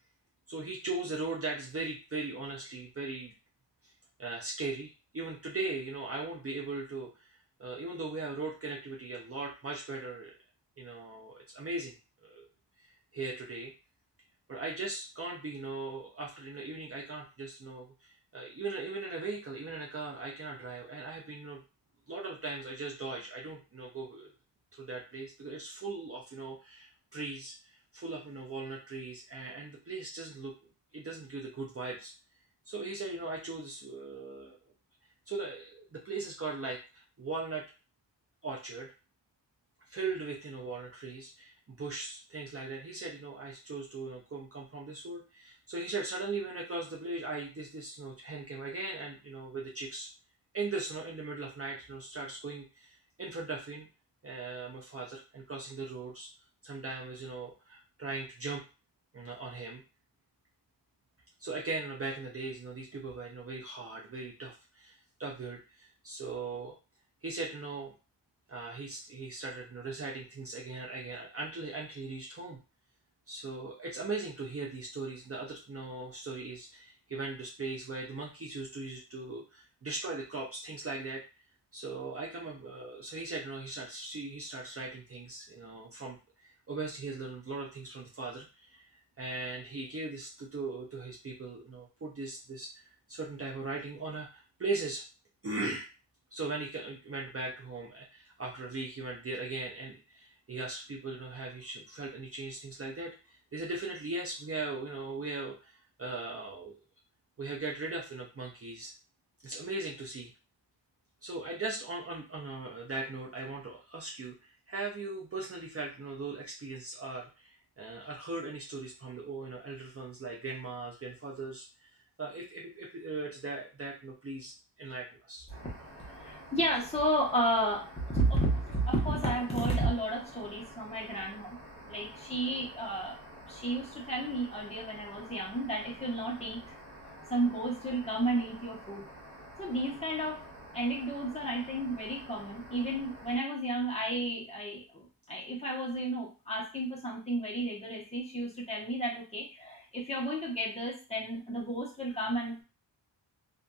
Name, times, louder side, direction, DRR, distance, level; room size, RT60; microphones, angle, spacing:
voice 1, 0.5-3.3 4.2-7.3 7.6-10.3 10.8-12.0 12.2-12.5 13.1-13.7 14.5-21.6 22.1-24.3 24.7-30.5 30.9-32.1 32.7-34.6 35.3-37.6 38.4-38.9 39.9-50.1 50.5-53.9 54.2-56.3 56.6-58.6 59.1-59.8 61.4-66.7 67.2-67.9 68.5-72.6 73.3-81.2 81.7-95.0 95.4-95.9 96.3-106.8 107.4-108.9 109.4-110.3 111.2-121.9 122.2-125.5, right 3 dB, 35° right, -2 dB, 0.6 m, -39 dB
sound 1, 125.5-143.4, right 1 dB, 65° right, 1.2 m, -49 dB
voice 2, 125.6-131.6 131.9-133.2 133.5-136.6 137.3-139.1 139.6-140.5 140.7-152.6, right 1 dB, 15° left, -4 dB, 0.9 m, -32 dB
2.6 x 2.5 x 2.3 m, 0.31 s
wide cardioid pair, 100°, 43 cm